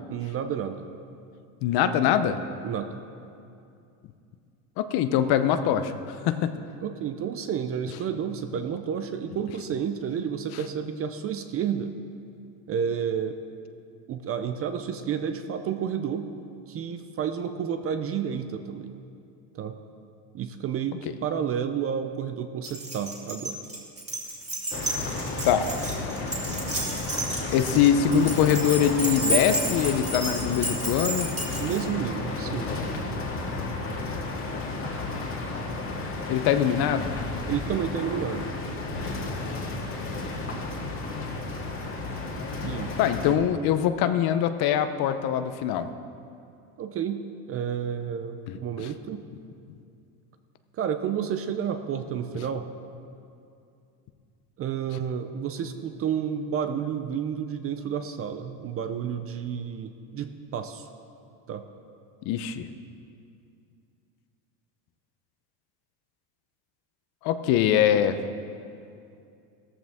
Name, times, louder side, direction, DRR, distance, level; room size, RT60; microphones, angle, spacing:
voice 1, 0.1-0.9 2.6-3.0 6.8-11.9 12.7-13.4 14.1-16.3 16.7-18.9 19.5-19.8 20.3-23.6 31.6-32.7 37.5-38.5 42.6-42.9 46.8-49.2 50.7-52.7 54.6-60.9 61.5-61.6, right 8 dB, 30° right, 8 dB, 0.5 m, -30 dB
voice 2, 1.6-2.4 4.8-6.6 25.4-25.7 27.5-31.3 36.3-37.1 43.0-45.9 48.5-48.9 62.2-62.7 67.2-68.2, left 9 dB, 50° left, 10 dB, 0.8 m, -23 dB
Keys jangling, 22.6-31.8, right 1 dB, 15° right, 2.4 m, -32 dB
sound 1, 24.7-43.3, left 3 dB, 25° left, 1.8 m, -33 dB
16.0 x 14.0 x 3.6 m, 2.5 s
cardioid pair, 135°, 48 cm